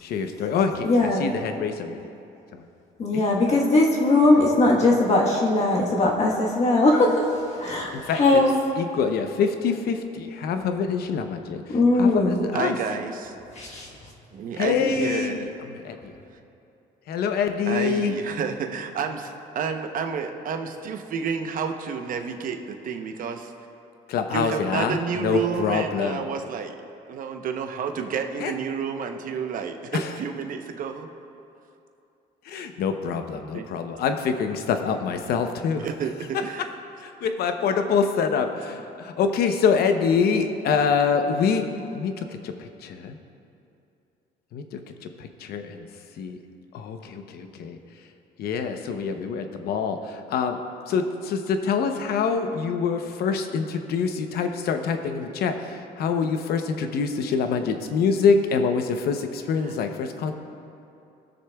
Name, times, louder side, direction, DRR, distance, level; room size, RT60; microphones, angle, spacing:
voice 1, 0.0-0.9 1.2-2.0 3.1-3.2 8.1-8.4 8.8-11.6 11.9-12.7 14.6-16.1 17.1-18.1 24.1-26.2 28.4-28.5 29.9-30.1 32.5-35.9 37.0-41.7 41.9-42.5 42.8-43.2 44.5-44.8 45.2-45.9 46.2-46.4 46.7-47.8 48.4-50.6 50.9-60.3, left 6 dB, 65° left, 6 dB, 0.8 m, -25 dB
voice 2, 0.8-1.2 3.0-7.3 7.6-8.5 11.7-12.4 13.6-13.9, left 2 dB, 40° left, -3 dB, 1.3 m, -20 dB
voice 3, 12.5-13.3 14.3-15.5 17.7-23.5 24.3-26.7 27.1-31.1 32.7-32.9 33.5-33.7 35.8-36.6 59.6-59.8, right 6 dB, 55° right, 5 dB, 0.8 m, -30 dB
19.0 x 6.6 x 2.3 m, 2.7 s
cardioid pair, 110°, 17 cm